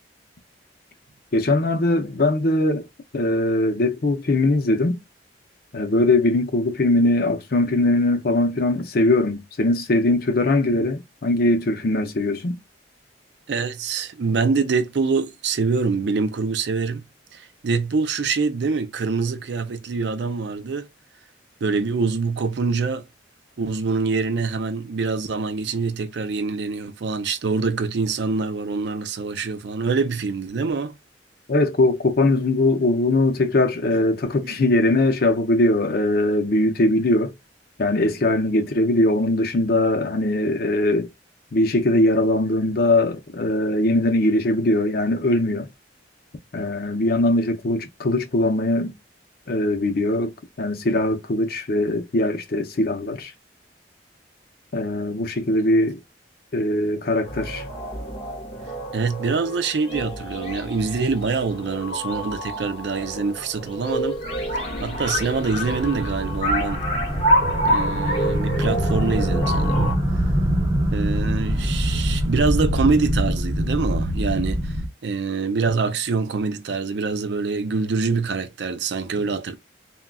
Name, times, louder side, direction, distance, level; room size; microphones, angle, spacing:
voice 1, 1.3-2.9 3.1-5.0 5.7-12.6 31.5-37.3 37.8-41.1 41.5-45.7 46.5-48.9 49.5-53.3 54.7-56.0 56.5-57.6, left 2 dB, 55° left, 0.6 m, -21 dB
voice 2, 13.5-17.0 17.3-20.9 21.6-23.0 23.6-31.0 34.4-34.6 58.9-64.2 64.5-66.8 67.6-70.1 70.9-74.8 75.0-79.6, right 4 dB, 65° right, 0.4 m, -25 dB
sound 1, 57.3-69.9, equal, 35° left, 1.4 m, -27 dB
sound 2, 64.0-74.9, equal, 30° right, 0.9 m, -24 dB
3.6 x 2.2 x 2.2 m
head